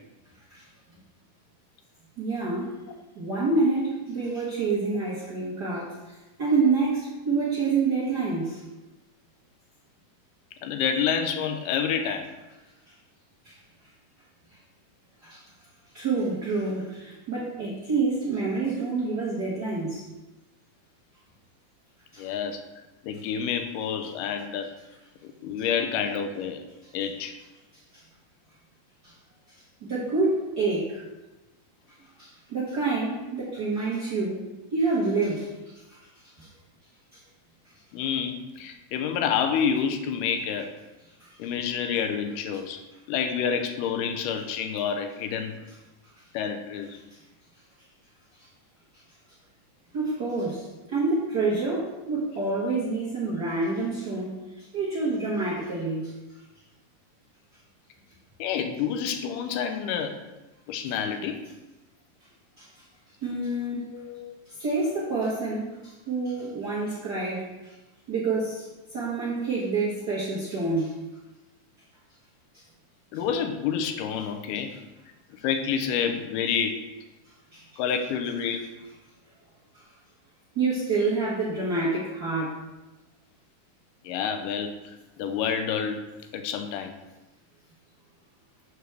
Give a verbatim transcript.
Yeah, one minute we were chasing ice cream carts, and the next we were chasing deadlines. And the deadlines won every time. True, true. But at least memories don't give us deadlines. Yes, they give me a pause and uh, weird kind of a edge. The good ache, the kind that reminds you you have lived. Hmm. Remember how we used to make uh, imaginary adventures, like we are exploring, searching, or hidden territories. Of course. And the treasure would always be some random stone you choose dramatically. Hey, those stones and uh, personality. Hmm. Says the person who once cried because someone kicked their special stone. It was a good stone, okay. Perfectly said, very collectively. You still have the dramatic heart. Yeah, well, the world all at some time.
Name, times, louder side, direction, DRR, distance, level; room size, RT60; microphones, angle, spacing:
voice 1, 2.2-2.7 3.1-8.6 13.4-13.5 15.2-15.4 15.9-20.0 22.1-22.3 27.9-28.0 29.0-29.1 29.8-31.0 32.2-34.4 34.7-35.5 35.9-36.0 36.4-36.5 37.1-37.2 41.2-41.3 49.9-54.4 54.7-56.1 62.6-62.7 63.2-63.9 64.5-67.5 68.1-71.0 77.5-77.7 80.5-82.6, right 3 dB, 55° right, -8 dB, 1.2 m, -27 dB
voice 2, 10.6-12.3 22.2-22.6 23.0-24.7 25.2-26.6 26.9-27.3 37.9-40.7 41.4-42.8 43.1-45.6 46.3-47.0 58.4-60.2 60.7-61.4 63.9-64.3 73.1-74.7 75.4-76.8 77.8-78.6 84.0-86.0 86.3-86.9, left 7 dB, 85° left, 6 dB, 2.2 m, -28 dB
6.7 x 6.3 x 3.4 m, 1.1 s
omnidirectional pair, 3.8 m